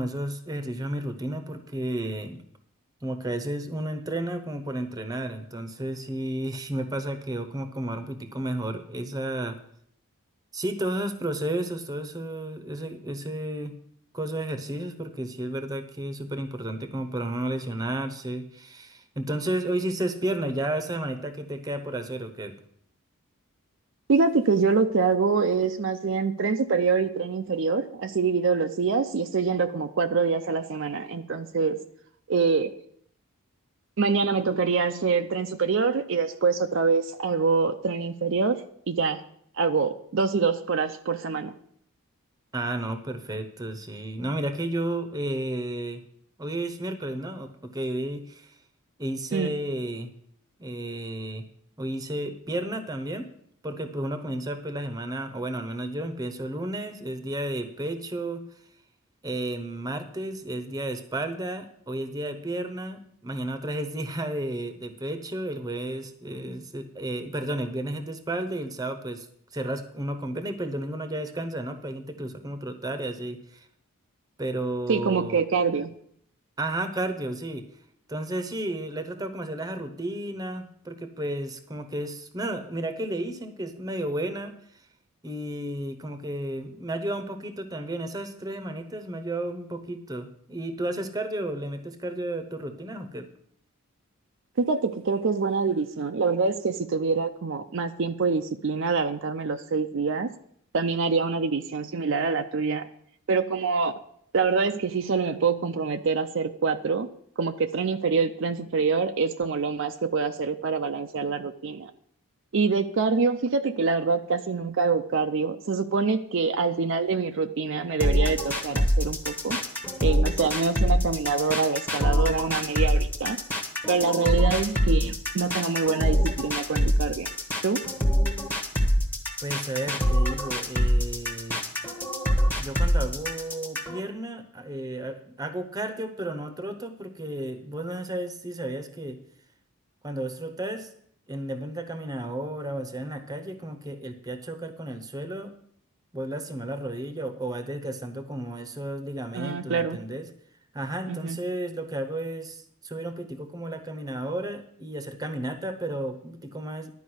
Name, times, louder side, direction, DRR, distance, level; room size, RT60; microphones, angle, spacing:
voice 1, 0.0-2.4 3.0-9.6 10.5-13.8 14.1-22.5 42.5-46.0 46.4-48.6 49.0-50.1 50.6-51.4 51.8-53.3 53.6-58.4 59.2-73.7 74.4-75.4 76.6-77.6 78.1-84.6 85.2-93.3 129.4-131.6 132.6-139.2 140.0-140.9 141.3-145.5 146.1-150.3 150.7-156.9, right 1 dB, 15° right, 9 dB, 0.8 m, -32 dB
voice 2, 24.1-31.8 32.3-32.7 34.0-38.6 38.9-39.2 39.6-41.5 49.3-49.5 74.9-75.9 94.6-100.3 100.7-102.9 103.3-104.0 104.3-107.1 107.4-111.9 112.5-119.6 120.0-123.4 123.9-127.3 127.6-127.8 149.3-150.0 151.1-151.4, right 4 dB, 55° right, 7 dB, 0.5 m, -25 dB
sound 1, 118.0-134.0, equal, 10° left, 1.1 m, -24 dB
11.5 x 5.2 x 7.9 m, 0.66 s
head